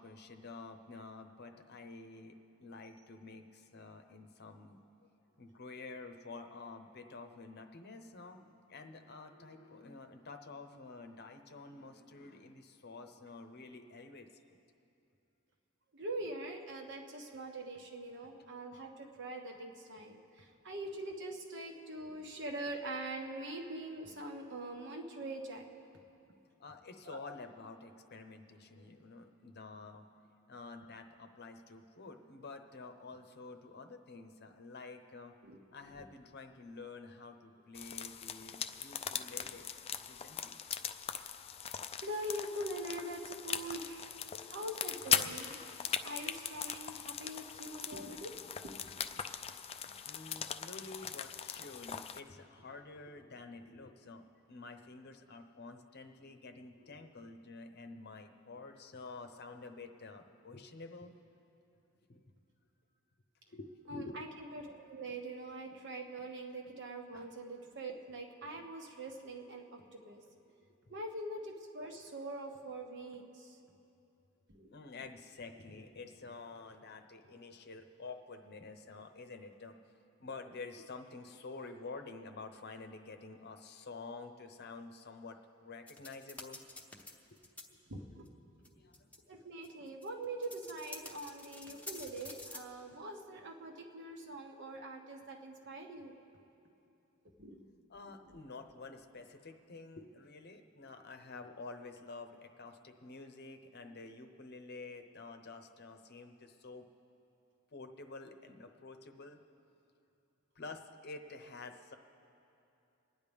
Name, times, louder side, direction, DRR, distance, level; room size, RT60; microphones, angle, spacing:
voice 1, 0.0-5.1 5.4-14.6 26.6-30.1 30.5-35.4 35.7-39.7 40.0-40.6 41.3-41.5 44.3-44.6 45.0-45.4 47.8-47.9 50.1-61.1 62.1-62.3 63.5-64.3 67.1-67.3 70.9-71.0 74.7-79.8 80.2-86.6 87.3-87.4 87.7-87.8 88.8-89.1 97.9-106.8 107.7-109.4 110.6-112.0, left 3 dB, 50° left, 6 dB, 0.8 m, -49 dB
voice 2, 15.9-25.7 27.0-27.2 35.4-35.6 35.9-36.1 41.1-41.3 42.0-44.2 44.4-45.6 46.0-48.3 48.6-49.0 63.9-64.3 64.5-70.2 70.9-73.6 74.5-74.7 87.9-88.3 89.3-96.2 97.4-97.6 98.0-98.4, right 1 dB, 60° right, 2 dB, 1.2 m, -43 dB
sound 1, 37.7-52.2, left 8 dB, 30° left, 0.4 m, -40 dB
sound 2, 85.9-87.1 87.4-87.6 88.3-88.4 88.6-88.7 88.9-89.2 89.6-92.6, left 2 dB, 5° left, 0.9 m, -48 dB
27.5 x 9.9 x 3.5 m, 2.8 s
head